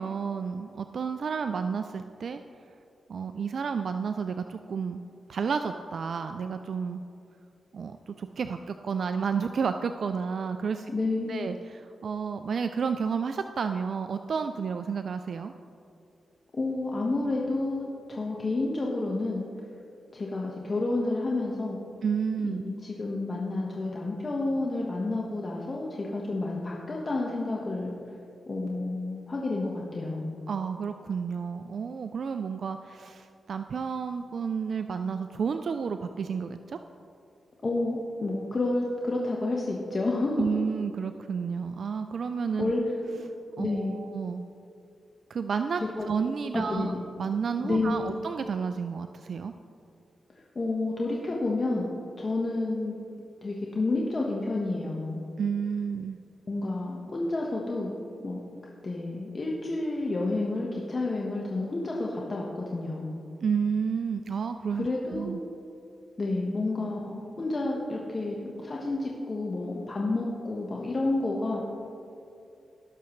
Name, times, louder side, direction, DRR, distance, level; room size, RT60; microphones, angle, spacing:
voice 1, 0.0-2.4 3.1-5.0 5.3-7.0 7.7-10.9 11.3-15.5 22.0-22.6 30.5-36.8 40.4-42.7 43.6-44.4 45.3-49.5 55.4-56.2 63.4-65.4, right 6 dB, 70° right, 8 dB, 0.3 m, -31 dB
voice 2, 10.9-11.5 16.5-19.4 20.1-21.8 22.4-27.9 28.5-30.3 37.6-40.5 42.6-43.2 43.6-44.0 46.0-46.1 46.5-47.0 47.6-48.1 50.5-51.9 52.2-52.9 53.4-55.2 56.5-58.0 58.2-58.4 58.8-63.2 64.7-65.3 66.2-71.6, left 2 dB, 45° left, -2 dB, 1.3 m, -30 dB
17.5 x 7.0 x 3.2 m, 2.6 s
cardioid pair, 55°, 0 cm